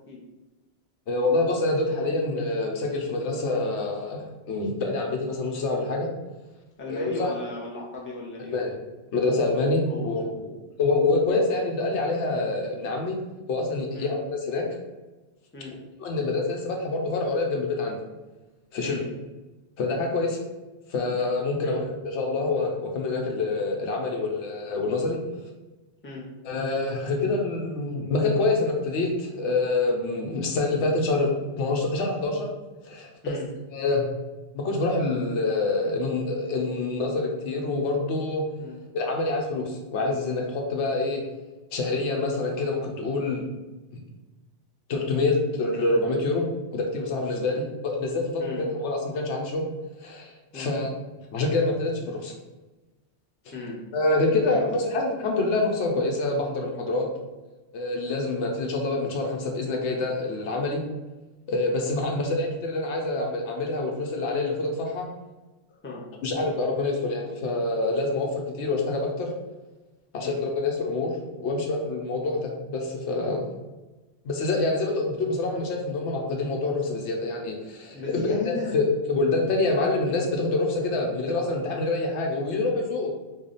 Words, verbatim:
آه، والله بص انا دلوقتي حاليا آه، مسجل في مدرسه، آه، يعني بعيد عن بيتي مثلا نص ساعه ولا حاجه. آه، ألماني بصراحه ولا ولا عربي ولا إيه؟ الماني، مدرسه الماني و- أوه. و- وكويسه يعني، اللي قال لي عليها ابن عمي، هو اصلا مم. يعرف ناس هناك. مم. ان المدرسه لسه فاتحه برضه فرع قريب جنب البيت عندي في مم. شبرا، فده حاجه كويسه. فممكن اروح مم. هناك ان شاء الله و- واكمل هناك ال- العملي وال- والنظري. مم. آه غير كده المكان كويس. انا ابتديت آه السنه اللي فاتت شهر اتناشر شهر حداشر مم. بس. آه ما كنتش بروح ال- الن- النظر كتير، وبرضو مم. العملي عايز فلوس، وعايز انك تحط بقى ايه شهريا مثلا كده، ممكن تقول تلتمية ل اربعمية يورو، وده كتير بصراحه بالنسبه لي، بالذات في الفتره اللي مم. فاتت وانا اصلا ما كانش عندي شغل. مم. فعشان كده ما ابتديتش في الرخصه. مم. آه غير كده بص الحال الحمد لله الرخصه كويسه، بحضر المحاضرات. آه لازم ابتدي ان شاء الله بقى من شهر خمسة باذن الجاي ده العملي. آه بس مع المشاريع الكتير اللي انا عايز أعمل- اعملها، والفلوس اللي عليا اللي المفروض ادفعها، آه. مش عارف بقى ربنا يستر يعني، فلازم اوفر كتير واشتغل اكتر عشان مم. ربنا ييسر الامور وامشي بقى في الموضوع ده بس. ف بس زي يعني زي ما انت بتقول بصراحه، انا شايف ان هم معقدين موضوع الرخصه بزياده يعني. بجد بزيادة. في في بلدان تانية يا معلم الناس بتاخد الرخصه كده من غير اصلا امتحان، من غير اي حاجه، ويروحوا يسوقوا.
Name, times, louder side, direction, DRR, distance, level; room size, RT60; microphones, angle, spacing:
voice 1, 1.1-6.1 6.9-7.3 8.5-8.7 9.1-10.3 10.8-13.1 13.5-14.6 16.0-18.0 18.7-19.0 19.8-20.4 20.9-25.2 26.4-31.3 31.6-32.5 32.8-33.4 33.7-34.0 34.5-38.4 38.9-41.2 41.7-43.5 44.9-49.7 50.0-50.9 51.3-52.3 53.9-57.1 57.7-60.8 61.5-65.1 66.2-69.3 70.1-73.5 74.2-83.1, left 2 dB, 90° left, 1 dB, 1.0 m, -26 dB
voice 2, 6.8-8.7 9.9-10.1 10.4-10.6 13.9-14.2 15.5-15.8 18.8-19.1 21.6-21.8 26.0-26.3 33.2-33.5 38.6-38.8 47.4-47.6 48.4-48.7 50.5-50.8 53.5-53.8 54.5-54.7 61.7-61.9 65.8-66.0 70.2-70.4 77.9-78.8, left 3 dB, 15° left, -4 dB, 0.5 m, -36 dB
3.2 x 2.3 x 3.9 m, 1.1 s
omnidirectional pair, 1.1 m